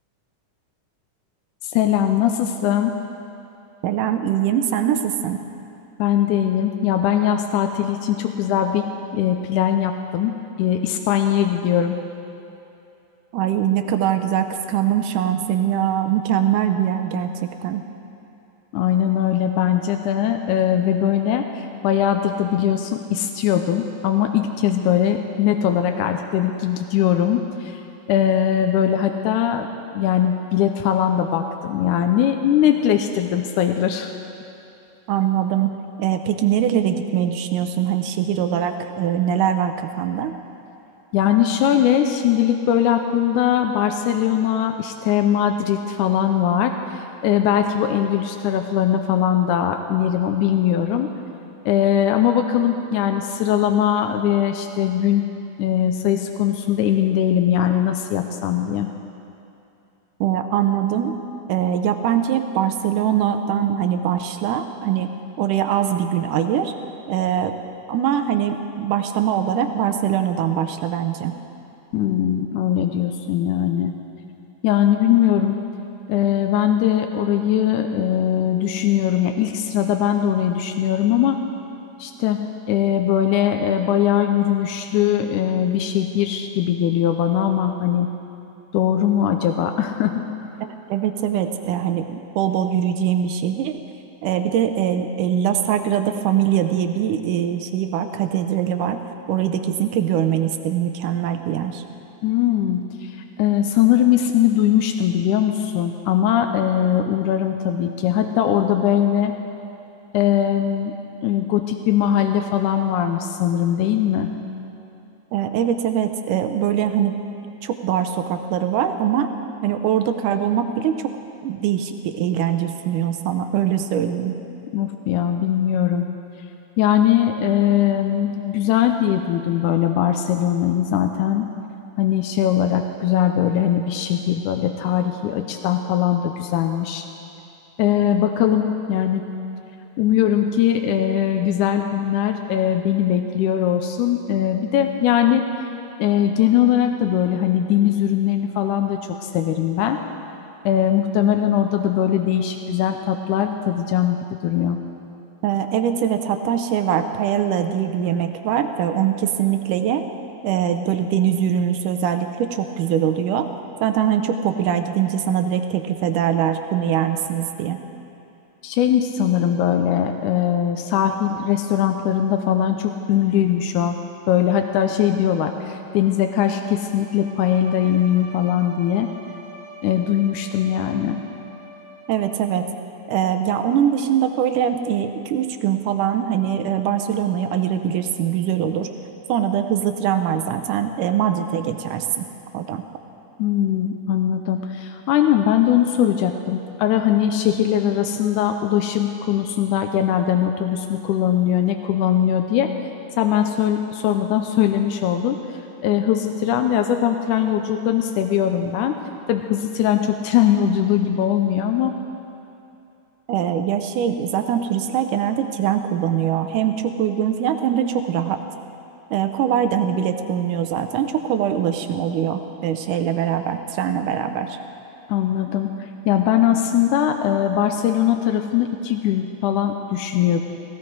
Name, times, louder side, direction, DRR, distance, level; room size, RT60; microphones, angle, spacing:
voice 1, 1.7-3.0 6.0-8.9 9.1-12.0 18.7-27.8 28.1-29.7 29.9-34.1 41.1-51.1 51.7-55.2 55.6-58.9 71.9-74.0 74.6-75.6 76.1-81.4 82.0-82.4 82.7-88.1 88.7-90.2 102.2-102.9 103.4-109.3 110.1-110.9 111.2-114.3 124.7-126.1 126.8-131.5 132.0-137.0 137.8-138.6 138.9-139.2 140.0-145.4 146.0-150.0 150.7-154.2 154.4-154.8 168.6-174.0 174.3-179.1 179.8-181.2 193.4-202.7 203.2-205.4 205.8-209.0 209.3-211.9 225.1-225.7 226.1-230.5, left 10 dB, 85° left, 5 dB, 2.1 m, -20 dB
voice 2, 3.8-5.4 13.3-17.8 35.1-35.7 36.0-40.3 60.2-61.1 61.5-65.1 65.4-66.7 67.1-67.6 67.9-71.3 90.9-93.8 94.2-99.0 99.3-101.8 115.3-117.1 117.6-119.3 119.6-121.1 121.4-124.4 155.4-160.0 160.4-163.5 163.8-167.8 182.1-182.6 183.1-188.9 189.3-192.3 192.5-192.8 213.3-218.4 219.1-224.6, right 10 dB, 85° right, 8 dB, 2.2 m, -22 dB
Bowed string instrument, 176.9-182.7, right 1 dB, 35° right, 4.4 m, -43 dB
17.5 x 16.5 x 4.6 m, 2.7 s
omnidirectional pair, 3.6 m